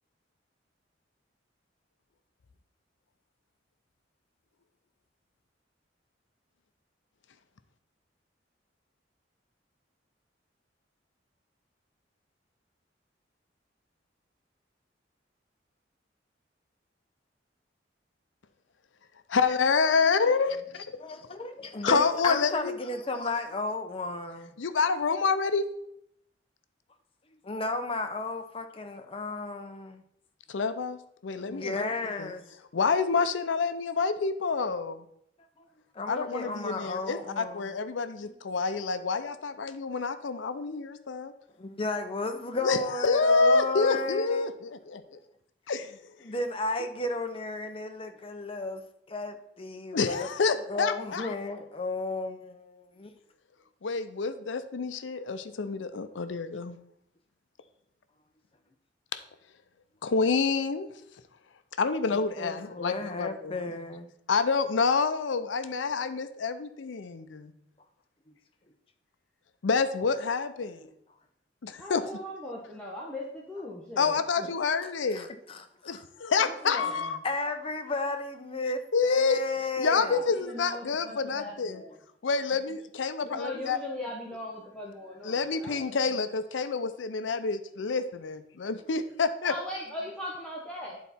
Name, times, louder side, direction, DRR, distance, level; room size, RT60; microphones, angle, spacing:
voice 1, 19.3-20.8 21.8-22.8 24.6-25.7 30.5-31.9 32.2-32.3 32.7-35.0 36.1-41.3 42.6-45.2 45.7-46.0 49.9-51.3 53.8-56.8 59.1-59.2 60.0-60.9 61.8-63.6 64.3-67.5 69.6-70.9 71.6-72.0 74.0-75.3 75.8-77.2 78.9-79.4 79.8-81.8 82.2-83.8 85.2-89.6, left 4 dB, 85° left, 11 dB, 0.6 m, -28 dB
voice 2, 21.0-24.5 27.4-30.0 31.5-32.4 35.9-37.7 41.6-44.6 44.9-45.3 46.2-48.8 49.1-50.3 50.7-53.1 62.4-64.1 74.4-74.5 74.8-76.0 76.8-80.2, left 2 dB, 30° left, 6 dB, 0.7 m, -34 dB
voice 3, 71.7-74.2 76.4-77.2 79.9-82.0 83.2-86.2 89.4-91.0, left 1 dB, 5° left, -5 dB, 1.0 m, -39 dB
10.5 x 4.1 x 4.2 m, 0.73 s
head